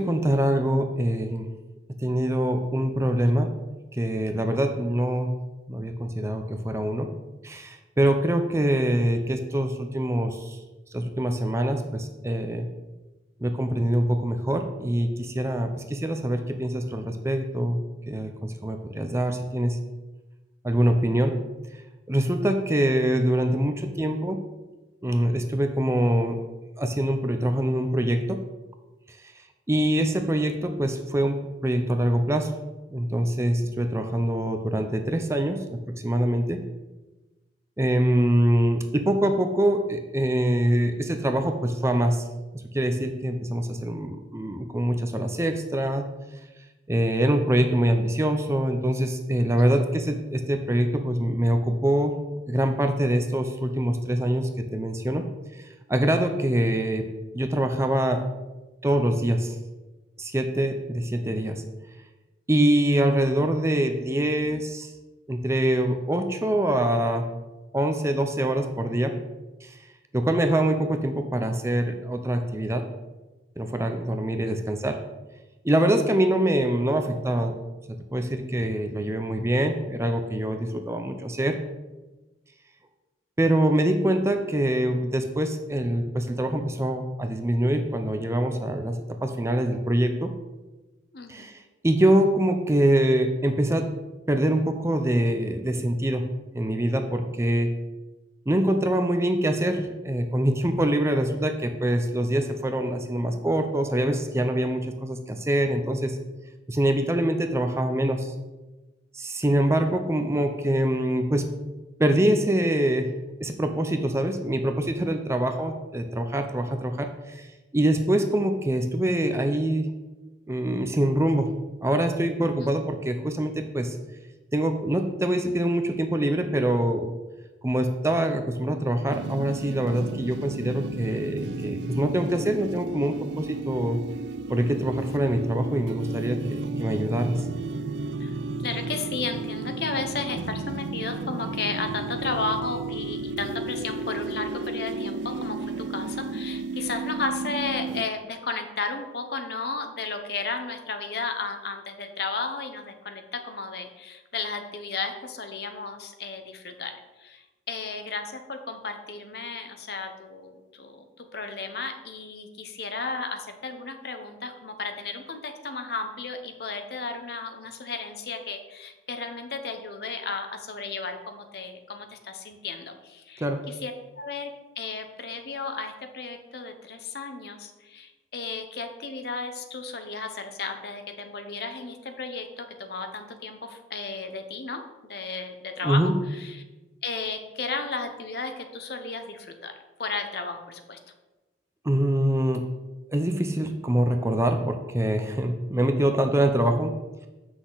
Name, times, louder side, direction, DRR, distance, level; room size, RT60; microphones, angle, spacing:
voice 1, 0.0-1.5 2.0-3.6 3.9-5.3 5.7-7.1 7.4-10.6 10.9-12.7 13.4-17.8 18.1-19.8 20.6-21.3 22.1-24.4 25.0-26.4 26.8-28.4 29.1-29.2 29.7-32.6 32.9-35.8 36.0-36.6 37.8-42.3 42.7-46.1 46.9-52.2 52.5-55.2 55.6-57.1 57.3-58.2 58.8-59.6 60.2-61.6 62.5-64.9 65.3-67.3 67.7-69.1 69.6-69.8 70.1-72.8 73.6-75.0 75.6-77.5 78.1-81.6 83.4-89.0 89.2-90.3 91.3-91.6 91.8-93.9 94.3-96.2 96.5-97.7 98.5-106.2 106.7-108.3 109.1-111.5 112.0-113.1 113.4-117.5 117.7-119.9 120.5-121.5 121.8-124.0 124.5-127.1 127.6-134.0 134.5-137.4 173.4-173.7 185.8-186.1 191.8-192.6 193.1-196.9, right 1 dB, 15° right, 6 dB, 0.5 m, -24 dB
voice 2, 91.1-91.5 122.4-122.7 138.2-138.3 138.6-156.9 157.2-174.5 174.8-186.6 187.0-189.7 190.0-191.0, left 4 dB, 60° left, 7 dB, 0.8 m, -34 dB
sound 1, 129.1-148.0, right 3 dB, 70° right, 0.4 m, -33 dB
8.1 x 6.1 x 3.9 m, 1.1 s
head